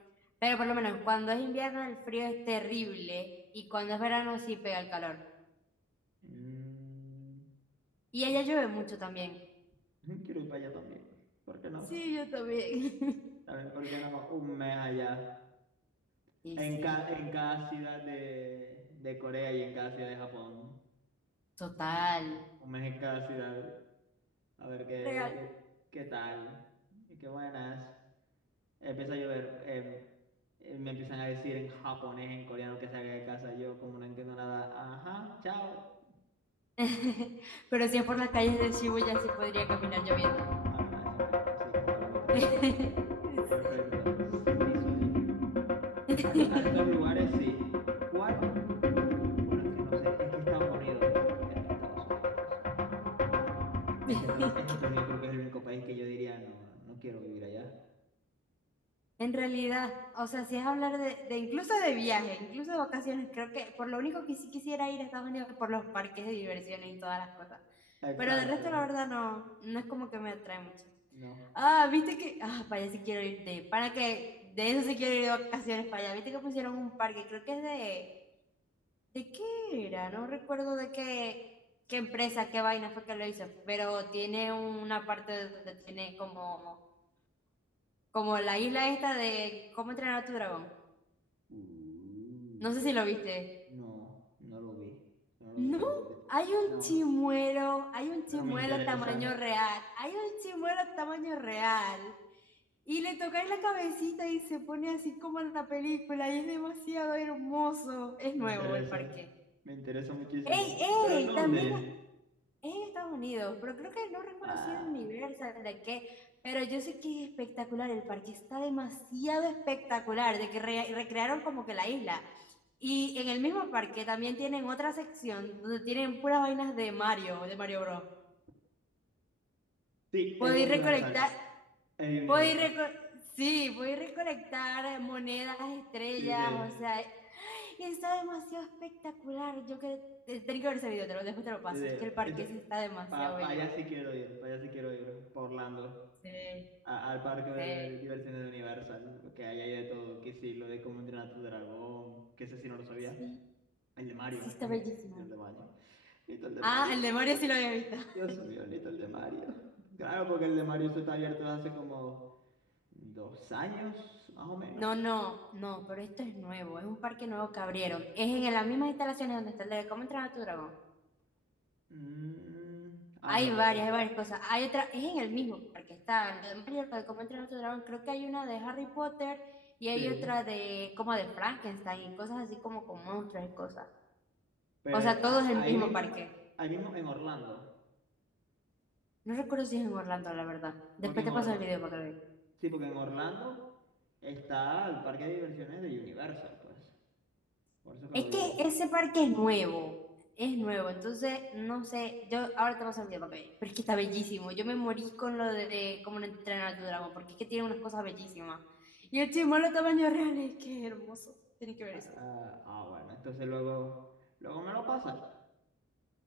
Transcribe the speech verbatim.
Pero por lo menos cuando es invierno el frío es terrible y cuando es verano sí pega el calor. Mm, Y allá llueve mucho también. quiero ir para allá también. ¿Por qué no? Sí, yo también. A ver, ¿por qué no? Un mes allá. Y En, ca- sí, en cada ciudad de, de Corea y en cada ciudad de Japón. total. Un mes en cada ciudad. A ver qué, Real. qué, qué tal. Y qué buenas. Empieza a llover. eh, eh, me empiezan a decir en japonés, en coreano que salga de casa. Yo, como no entiendo nada. Ajá, chao. Pero si es por las calles de Shibuya sí podría caminar lloviendo. Ah, eso sí, sí, por lo que te digo. Perfecto. Sí, sí. A, a estos lugares sí. ¿Cuál? Bueno, es que no sé. Es que Estados Unidos. Es que Estados Unidos. Es que, Estados- es que Estados Unidos creo que es el único país que yo diría no, no quiero vivir allá. En realidad, o sea, si es hablar de, de incluso de viaje, incluso de vacaciones, creo que por lo único que sí quisiera ir a Estados Unidos es por los parques de diversiones y todas las cosas. Pero del resto, la Exacto. verdad, no, no es como que me atrae mucho. No. Ah, viste que, ah, para allá sí quiero ir de, para que, de eso sí quiero ir de vacaciones para allá. Viste que pusieron un parque, creo que es de, ¿de qué era? No recuerdo de qué, qué empresa, qué vaina fue que lo hizo, pero tiene una parte donde tiene como, como la isla esta de cómo entrenar a tu dragón. Uh, No sé si lo viste. no, no lo vi. No lo vi, No, no lo vi. hay un No, chimuelo, hay un no me chimuelo tamaño interesa. real, hay un chimuelo tamaño real. Y le tocáis la cabecita y se pone así como en la película y es demasiado hermoso. Es Me nuevo el interesa. parque. Me interesa ¡Ey, muchísimo. ¿Pero en ey! También dónde? es en Estados Unidos, pero creo que no recuerdo si es Ah, Universal, de qué, pero yo sé que es espectacular, el parque está demasiado espectacular, de que re- recrearon como que la isla. Y en el mismo parque también tienen otra sección donde tienen puras vainas de Mario, de Mario Bros. sí, es Podéis recolectar, Universal. Es podéis Universal. reco- sí, podéis recolectar monedas, Sí, estrellas, o sí. sea, y está demasiado espectacular. Yo que tengo que ver ese video, te lo, después te lo Sí, paso. Es que el parque sí está demasiado para bello. allá sí quiero ir. Para allá sí quiero ir. Por Orlando. Sí, A- al parque de sí. diversiones de Universal. Que hay ahí de todo. Que sí, lo de cómo entrenar a tu dragón. Que ese sí no lo sabía. Sí, El de sí Mario. está El bellísimo. de Mario. Necesito el de Ah, Mario. el de Mario sí lo había visto. Dios mío, necesito el de Mario. Claro, porque el de Mario eso está abierto desde hace como dos años, más o No, menos. no, no, pero esto es nuevo, es un parque nuevo que abrieron. Es en las mismas instalaciones donde está el de ¿Cómo entrenar a tu dragón? Mm, ah, Hay no, varias, hay varias cosas. Hay otra, es en el mismo parque, está lo de Mario, lo de Cómo entrenar a tu dragón. Creo que hay una de Harry Potter y hay sí. otra de como de Frankenstein y cosas así como con monstruos y cosas. O sea, Pero todo es a- el ahí mismo mismo, parque. ahí mismo en Orlando. No recuerdo si es en Orlando, la verdad. Porque Después en te paso el Orlando, video para que lo veas. sí, porque en Orlando está el parque de diversiones de Universal, pues. Por eso que Es lo que digo. ese parque es nuevo, es nuevo, entonces no sé, yo ahora te paso el video para que veas, pero es que está bellísimo. Yo me morí con lo de cómo no entrenar a tu dragón, porque es que tiene unas cosas bellísimas. Y el chimuelo tamaño real es que es hermoso. Tienes que ver eso. Ah, ah, bueno, entonces luego, luego me lo pasa.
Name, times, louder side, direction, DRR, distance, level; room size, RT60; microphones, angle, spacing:
voice 1, 0.4-3.3 3.5-5.2 8.1-9.4 11.9-13.2 13.8-14.1 16.4-17.0 21.6-22.4 25.0-25.3 36.8-40.4 42.3-42.9 43.3-43.8 46.1-46.7 54.1-54.5 54.8-54.9 59.2-67.5 68.2-70.7 71.5-78.1 79.1-81.4 81.9-86.7 88.1-90.7 92.6-93.5 95.6-96.0 96.3-102.1 102.9-109.3 110.4-111.8 112.6-122.2 122.8-128.0 130.4-131.3 132.3-132.9 133.4-138.9 139.2-140.0 140.3-141.7 142.0-143.6 146.2-146.6 147.6-147.9 153.2-153.4 154.6-155.2 156.6-158.2 164.7-170.7 173.3-179.4 179.8-183.9 184.9-186.3 189.3-190.7 191.0-192.1 198.1-199.9 200.4-208.6 208.8-211.2 211.6-212.0, left 1 dB, 10° left, 1 dB, 3.1 m, -34 dB
voice 2, 6.2-7.4 10.0-11.0 11.5-11.9 13.5-15.3 16.6-20.7 22.6-23.7 24.6-25.4 25.9-26.6 26.9-27.9 28.8-30.0 30.6-35.8 40.7-42.3 43.4-45.2 46.2-47.6 48.1-48.5 49.5-51.2 51.5-52.8 54.1-57.7 68.0-68.8 71.1-71.4 91.5-92.8 93.7-94.1 94.4-95.0 95.4-95.8 96.7-96.9 98.3-99.2 108.4-109.1 109.6-110.7 111.0-111.8 114.4-114.9 130.1-131.2 132.0-132.7 136.2-136.6 141.7-142.5 143.1-145.9 146.8-153.1 154.0-154.8 155.2-157.0 158.1-159.6 159.9-162.1 162.9-164.9 171.9-173.8 179.9-180.3 184.8-186.1 186.6-187.7 191.0-191.5 192.6-193.6 194.2-196.9 197.8-198.5 211.9-213.9 214.4-215.1, right 2 dB, 55° right, 1 dB, 3.0 m, -39 dB
sound 1, 38.3-55.2, left 2 dB, 35° left, 2.6 m, -32 dB
29.5 x 28.0 x 6.6 m, 0.87 s
head